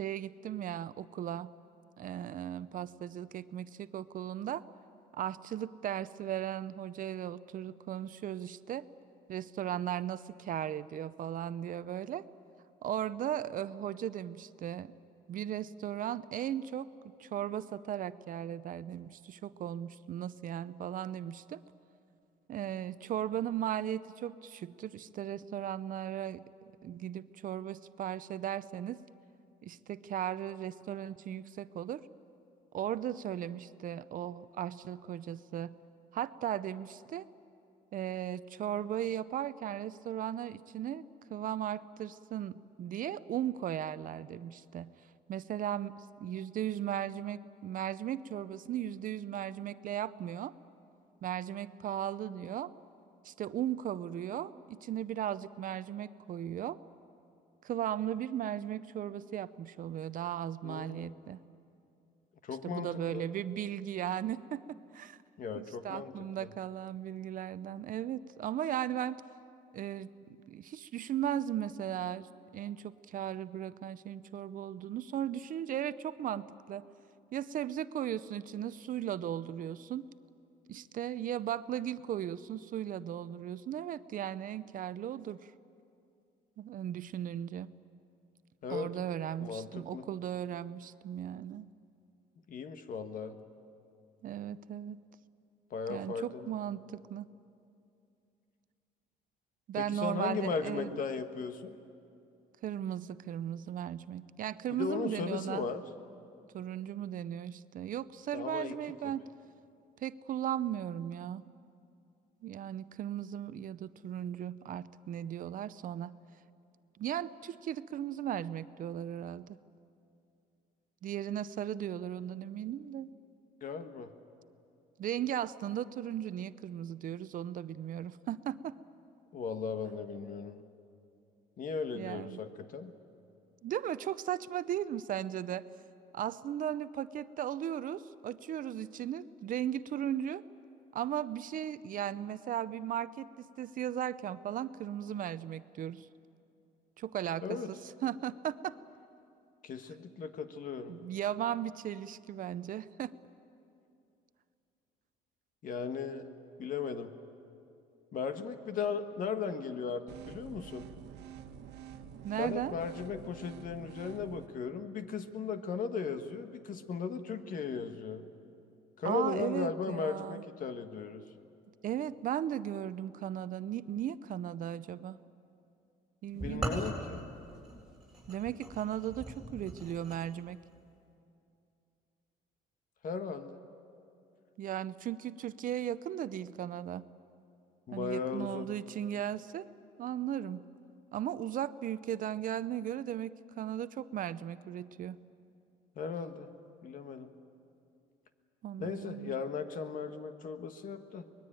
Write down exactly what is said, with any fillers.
şeye gittim ya okula, e, pastacılık ekmekçilik okulunda aşçılık dersi veren hocayla oturduk konuşuyoruz işte. Restoranlar nasıl kâr ediyor falan diye böyle. Orada e, hoca demişti bir restoran en çok çorba satarak kâr eder demişti. Şok olmuştum, nasıl yani falan demiştim. E, çorbanın maliyeti çok düşüktür. İşte restoranlara gidip çorba sipariş ederseniz işte kârı restoran için yüksek olur. Orada söylemişti o aşçılık hocası. Hatta demişti e, çorbayı yaparken restoranlar içine kıvam arttırsın diye un koyarlar demişti. Mesela yüzde yüz mercimek mercimek çorbasını yüzde yüz mercimekle yapmıyor. Mercimek pahalı diyor. İşte un kavuruyor, içine birazcık mercimek koyuyor. Kıvamlı bir mercimek çorbası yapmış oluyor, daha az maliyetli. Çok işte bu da böyle bir bilgi yani. Ya, çok işte aklımda mantıklı kalan bilgilerden. Evet ama yani ben e, hiç düşünmezdim mesela en çok kârı bırakan şeyin çorba olduğunu. Sonra düşününce evet çok mantıklı. Ya sebze koyuyorsun içine, suyla dolduruyorsun. İşte ya baklagil koyuyorsun, suyla dolduruyorsun. Evet yani en kârlı odur düşününce. Evet, orada öğrenmiştim, mantıklı. Okulda öğrenmiştim yani. İyiymiş vallahi. Evet evet. Bayağı yani faydalı. Çok mantıklı. Ben Peki normalde, sen hangi mercimekten evet, yapıyorsun? Kırmızı kırmızı mercimek. Yani kırmızı mı deniyor ona? Turuncu mu deniyor işte? Yok sarı mercimeği ben pek kullanmıyorum ya. Yani kırmızı ya da turuncu artık ne diyorlar sonra. Yani Türkiye'de kırmızı mercimek diyorlar herhalde. Diğerine sarı diyorlar, ondan eminim de. Galiba. Rengi aslında turuncu. Niye kırmızı diyoruz onu da bilmiyorum. Vallahi ben de bilmiyorum. Niye öyle yani diyoruz hakikaten? Değil mi? Çok saçma değil mi sence de? Aslında hani pakette alıyoruz, açıyoruz içini, rengi turuncu ama bir şey yani mesela bir market listesi yazarken falan kırmızı mercimek diyoruz. Çok alakasız. Evet. Kesinlikle katılıyorum. Yaman bir çelişki bence. Yani bilemedim. Mercimek bir daha nereden geliyor artık biliyor musun? Nereden? Ben mercimek poşetlerinin üzerine bakıyorum. Bir kısmında Kanada yazıyor, bir kısmında da Türkiye yazıyor. Kanada'dan evet galiba ya mercimek ithal ediyoruz. Evet ben de gördüm Kanada. Ni niye Kanada acaba? Bilmiyorum ki. Demek ki Kanada'da çok üretiliyor mercimek. Herhalde. Yani çünkü Türkiye'ye yakın da değil Kanada. Hani yakın uzun olduğu için gelse anlarım. Ama uzak bir ülkeden geldiğine göre demek ki Kanada çok mercimek üretiyor. Herhalde. Bilemedim. Ondan Neyse sonra yarın akşam mercimek çorbası yap da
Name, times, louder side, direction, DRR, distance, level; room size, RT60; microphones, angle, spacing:
voice 1, 0.0-1.5 2.0-4.6 5.1-8.8 9.3-12.3 12.8-14.9 15.3-21.6 22.5-29.0 29.6-32.0 32.7-35.7 36.1-37.3 37.9-41.0 41.3-44.9 45.3-50.5 51.2-52.7 53.2-56.8 57.6-61.4 62.6-65.2 65.5-69.2 69.7-70.1 70.5-72.3 72.5-76.8 77.3-80.1 80.7-85.5 86.6-87.7 88.7-91.7 94.2-95.0 95.9-97.3 99.7-101.0 102.6-105.7 106.5-109.2 110.0-111.4 112.4-116.2 117.0-119.6 121.0-123.1 125.0-128.7 131.9-132.4 133.6-135.6 136.1-140.4 140.9-146.1 147.0-148.7 150.9-153.1 162.2-162.8 169.0-170.4 171.8-175.2 176.2-176.7 178.3-180.6 184.6-187.0 187.9-189.7 190.0-190.7 191.1-195.2 198.6-199.3, right 10 dB, 55° right, 15 dB, 0.6 m, -37 dB
voice 2, 60.6-61.2 62.4-63.3 65.4-66.1 66.4-66.5 88.6-88.9 89.4-90.0 92.5-93.4 95.7-96.5 99.8-101.7 104.7-105.8 108.3-108.8 123.6-124.1 129.3-130.6 131.6-132.9 147.4-147.7 149.6-151.0 155.6-156.3 156.6-157.1 158.1-160.9 162.4-168.2 169.0-171.2 176.3-177.3 183.0-183.5 187.9-188.7 196.0-196.5 196.8-197.3 198.8-201.3, left 6 dB, 55° left, 9 dB, 1.5 m, -37 dB
sound 1, 160.1-164.5, right 8 dB, 80° right, 1.4 m, -48 dB
sound 2, 176.4-180.2, right 1 dB, 5° right, 7.6 m, -40 dB
24.5 x 20.5 x 9.0 m, 2.6 s
cardioid pair, 110°, 17 cm